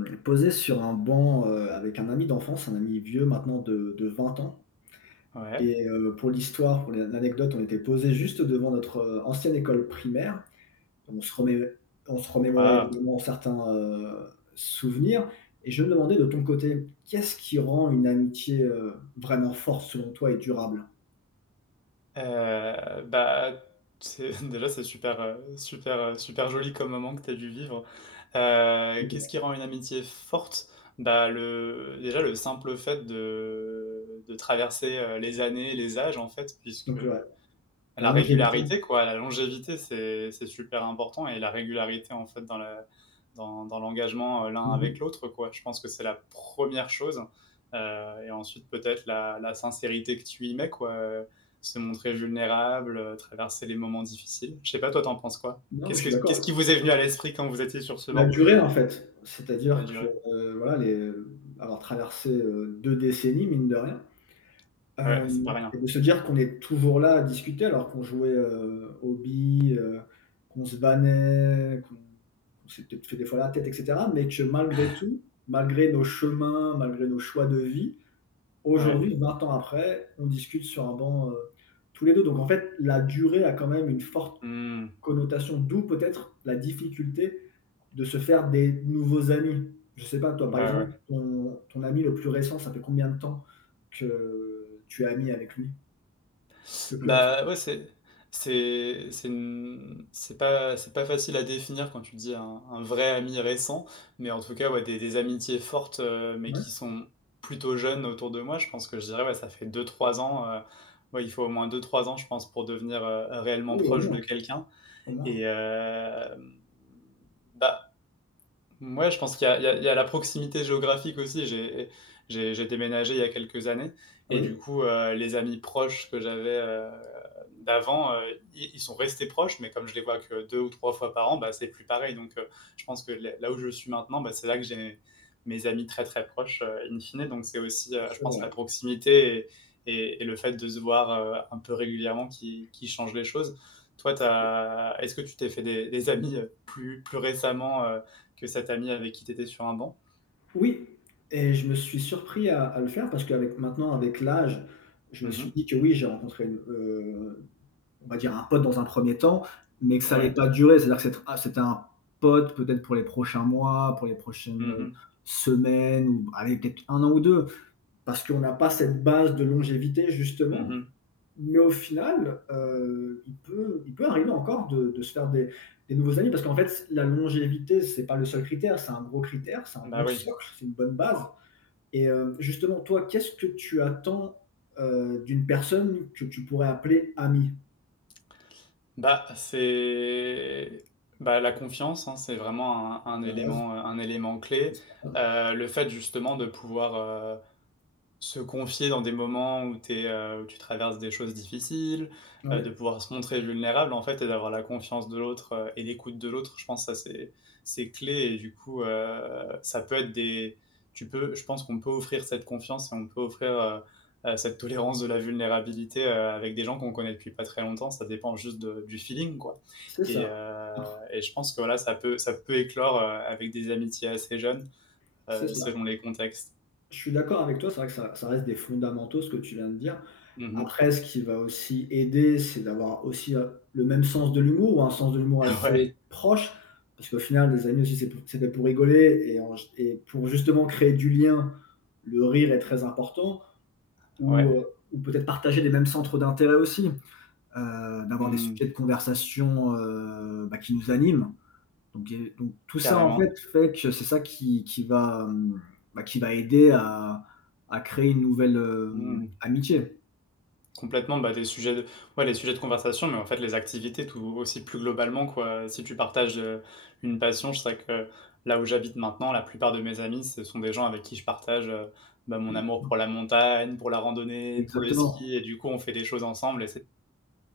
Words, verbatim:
Posé sur un banc, heu, avec un ami d'enfance, un ami vieux maintenant de de vingt ans Ouais. et heu, pour l'histoire, pour l'an l'anecdote, on était posés juste devant notre, heu, ancienne école primaire. On se remé on se remémorait Ah! évidemment certains, heu, souvenirs et je me demandais de ton côté, qu'est-ce qui rend une amitié, heu, vraiment forte selon toi et durable? Heu, bah, c'est déjà, c'est super, heu, super, heu, super joli comme moment que tu as dû vivre. Heu, qu'est-ce qui rend une amitié forte? Bah, le déjà, le simple fait de de traverser, heu, les années, les âges, en fait, puisque Donc ouais, la la longévité. régularité, quoi, la longévité, c'est c'est super important et la régularité, en fait, dans la dans dans l'engagement, heu, l'un Mmh avec mh. l'autre, quoi. Je pense que c'est la première chose, heu et ensuite peut-être la la sincérité que tu y mets, quoi, heu, se montrer vulnérable, heu, traverser les moments difficiles. Je sais pas, toi, tu en penses quoi? Non, mais je Qu'est-ce suis que qu'est-ce d'accord. qui vous est venu à l'esprit quand vous étiez sur ce La banc? durée, en fait, La c'est-à-dire que, durée. heu, voilà, les avoir traversé, heu, deux décennies, mine de rien. Ouais, c'est pas Hem rien. et de se dire qu'on est toujours là à discuter alors qu'on jouait, heu, aux billes, heu, qu'on se vannait, qu'on qu'on s'est peut-être fait des fois la tête et cetera, mais que malgré tout, malgré nos chemins, malgré nos choix de vie, Ouais. aujourd'hui, vingt ans après, on discute sur un banc, heu, tous les deux. Donc en fait, la durée a quand même une forte Mmh. connotation, d'où peut-être la difficulté de se faire des nouveaux amis. Je sais pas, toi, par Ouais, ouais. exemple, ton ton ami le plus récent, ça fait combien de temps que tu es ami avec lui? Le plus récent? Bah, ouais, c'est c'est c'est une c'est pas c'est pas facile à définir quand tu dis un un vrai ami récent, mais en tout cas, ouais, des des amitiés fortes, heu, mais Ouais. qui sont plutôt jeunes autour de moi. Je pense que je dirais, ouais, ça fait deux trois ans, heu, ouais, il faut au moins deux trois ans, je pense, pour devenir, heu, réellement Oui, au proche de moins, quelqu'un au et moins. hem, bah, ouais, je pense qu'il y a il y a il y a la proximité géographique aussi. J'ai j'ai j'ai déménagé il y a quelques années et du Oui. coup, heu, les amis proches que j'avais, heu, d'avant, heu, ils ils sont restés proches, mais comme je les vois que deux ou trois fois par an, bah, c'est plus pareil. Donc, heu, je pense que là là où je suis maintenant, bah, c'est là que j'ai mes mes amis très, très proches, heu, in fine. Donc c'est aussi, heu, je C'est pense la vrai. proximité et et et le fait de se voir, heu, un peu régulièrement qui qui change les choses. Toi, tu as est-ce que tu t'es fait des des amis, heu, plus plus récemment, heu, que cet ami avec qui tu étais sur un banc? Oui et je me suis surpris à à le faire parce qu'avec maintenant, avec l'âge, je me Mmh suis mh. dit que oui, j'ai rencontré une, heu, on va dire un pote dans un premier temps, mais que ça allait Ouais. pas durer. C'est-à-dire que c'est ah, c'était un pote peut-être pour les prochains mois, pour les prochaines, Mmh heu, mh. semaines ou allez, peut-être un an ou deux, parce qu'on n'a pas cette base de longévité Mmh justement. mh. Mais au final, heu, il peut il peut arriver encore de de se faire des des nouveaux amis parce qu'en fait, la longévité, c'est pas le seul critère, c'est un gros critère, c'est un Bah bon oui. socle, c'est une bonne base et heu, justement, toi, qu'est-ce que tu attends, heu, d'une personne que tu pourrais appeler amie? Bah, c'est bah, la confiance, hein, c'est vraiment un un La base, élément, heu, un élément clé. Heu, le fait justement de pouvoir, heu, se confier dans des moments où tu es, heu, où tu traverses des choses difficiles, heu, de ouais, pouvoir se montrer vulnérable en fait et d'avoir la confiance de l'autre, heu, et l'écoute de l'autre. Je pense que ça c'est c'est clé et du coup, heu, ça peut être des tu peux je pense qu'on peut offrir cette confiance et on peut offrir, heu heu, cette tolérance de la vulnérabilité, heu, avec des gens qu'on connaît depuis pas très longtemps. Ça dépend juste de du feeling, quoi c'est et ça. heu et je pense que voilà, ça peut ça peut éclore, heu, avec des amitiés assez jeunes, C'est heu, ça. selon les contextes. Je suis d'accord avec toi, c'est vrai que ça ça reste des fondamentaux, ce que tu viens de dire. Mmh mh. Après, ce qui va aussi aider, c'est d'avoir aussi, heu, le même sens de l'humour ou un sens de l'humour Ouais. assez proche. Parce qu'au final, les amis aussi, c'est pour c'est fait pour rigoler et en et pour justement créer du lien, le rire est très important ou, Ouais. heu, ou peut-être partager les mêmes centres d'intérêt aussi. Heu, d'avoir des Mmh. sujets de conversation, heu, bah, qui nous animent. Donc et donc tout ça, en fait, Carrément. fait que c'est ça qui qui va, hem, bah, qui va aider à à créer une nouvelle, hem, Mmh. amitié. Complètement, bah, des sujets de ouais, les sujets de conversation, mais en fait, les activités tout aussi plus globalement, quoi. Si tu partages, heu, une passion, je sais que là où j'habite maintenant, la plupart de mes amis, ce sont des gens avec qui je partage, heu, bah, mon amour pour la montagne, pour la randonnée, pour le Exactement. ski et du coup, on fait des choses ensemble et c'est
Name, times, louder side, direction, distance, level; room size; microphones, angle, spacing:
voice 1, 0.0-4.6 5.0-5.1 5.6-10.4 11.1-11.8 12.1-14.3 14.6-20.9 29.0-29.1 36.9-37.3 38.0-38.7 44.6-45.0 55.7-56.5 58.1-64.1 65.0-70.1 70.5-72.0 72.7-75.2 75.5-77.9 78.6-81.5 81.9-84.4 85.0-87.5 87.9-93.4 93.9-95.8 96.9-97.2 106.5-106.7 113.7-114.2 115.1-115.4 124.3-124.6 138.2-138.5 150.5-151.0 151.3-157.5 158.0-161.9 162.2-167.7 168.1-170.8 171.4-181.3 181.9-184.4 184.8-187.6 193.2-193.6 195.0-195.2 202.4-202.7 219.9-220.4 220.7-221.0 225.4-225.7 226.9-235.9 236.2-241.6 242.1-243.5 244.2-247.3 247.5-251.4 251.9-257.3 257.7-260.0 272.5-272.9 274.6-275.3, left 5 dB, 80° left, 0.3 m, -25 dB
voice 2, 5.3-5.7 12.6-12.9 22.2-23.7 24.0-37.2 38.0-42.8 43.4-47.3 47.7-51.3 51.6-55.6 55.9-58.3 59.7-60.1 65.0-65.7 74.7-75.0 78.8-79.0 84.4-84.9 90.4-90.9 96.6-97.9 98.3-107.0 107.4-116.6 117.5-117.9 118.8-134.9 135.5-139.5 139.9-149.9 155.2-155.5 160.1-160.3 164.6-164.9 170.5-170.8 179.8-180.3 188.5-188.6 189.0-190.8 191.2-197.4 198.2-207.3 207.7-210.5 210.9-213.8 214.2-224.7 225.3-226.4 230.4-230.7 235.4-235.8 244.3-244.5 248.2-248.6 252.8-253.2 258.9-259.3 260.8-276.8, left 2 dB, 25° left, 0.6 m, -30 dB
5.9 x 2.1 x 2.3 m
head